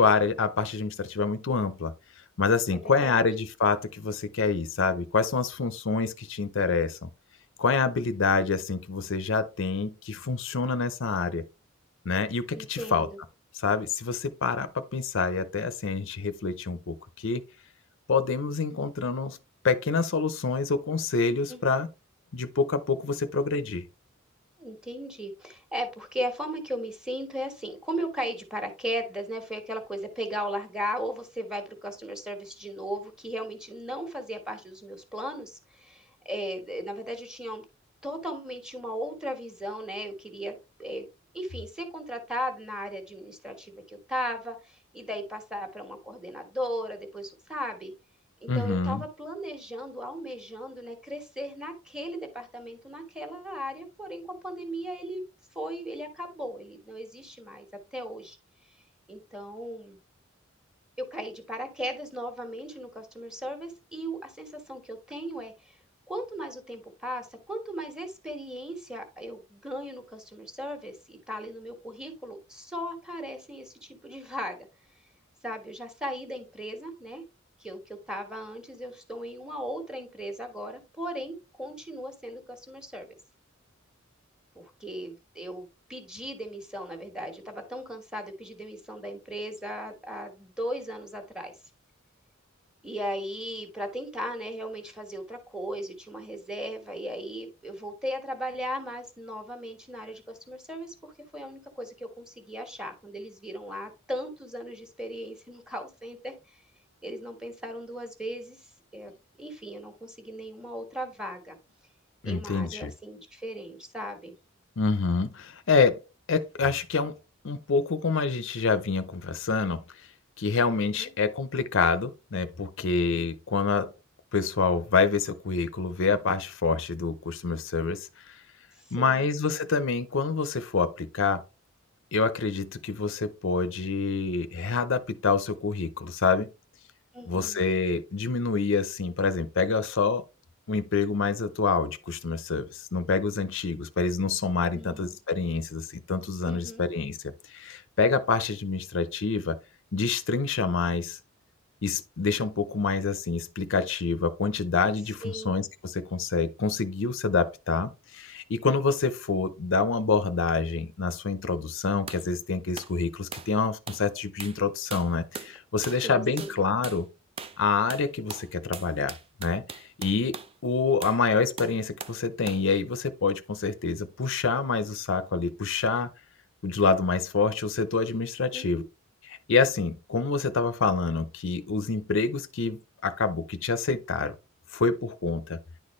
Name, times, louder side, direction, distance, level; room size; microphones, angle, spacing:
voice 1, 0.0-1.9 2.4-7.1 7.6-11.4 12.1-13.1 13.5-17.4 18.1-19.4 19.6-21.9 22.3-23.8 48.5-49.0 112.2-112.9 114.8-116.0 116.3-117.1 117.4-119.8 120.4-123.9 124.3-128.1 128.9-131.4 132.1-136.5 137.3-140.2 140.7-147.2 147.5-149.6 149.9-151.2 151.8-167.1 167.6-169.1 169.4-169.6 170.0-170.4 170.6-176.1 176.6-178.8 179.3-184.3 184.7-185.6, left 4 dB, 65° left, 0.6 m, -27 dB
voice 2, 2.8-3.2 12.5-13.1 21.5-21.8 24.6-37.6 38.0-41.1 41.3-47.9 48.4-55.2 55.5-57.7 57.9-58.4 59.1-60.0 61.0-65.8 66.1-74.7 75.4-77.2 77.6-83.1 84.5-91.5 92.8-106.3 107.0-108.6 108.9-109.1 109.4-111.6 112.2-114.3 120.8-121.1 128.8-129.3 137.1-137.6 144.7-145.2 146.4-146.8 155.2-155.5 166.0-166.5 178.5-178.8, equal, 5° right, 1.4 m, -37 dB
sound 1, 162.1-162.3 162.8-163.0 163.3-163.6 163.9-164.1 164.4-164.6 164.9-165.5 165.8-166.1 166.4-166.6 166.8-167.0 167.4-167.6 167.9-170.5 171.0-171.2 171.6-172.2 172.5-172.7, right 5 dB, 30° right, 0.5 m, -40 dB
10.5 x 4.2 x 3.2 m
head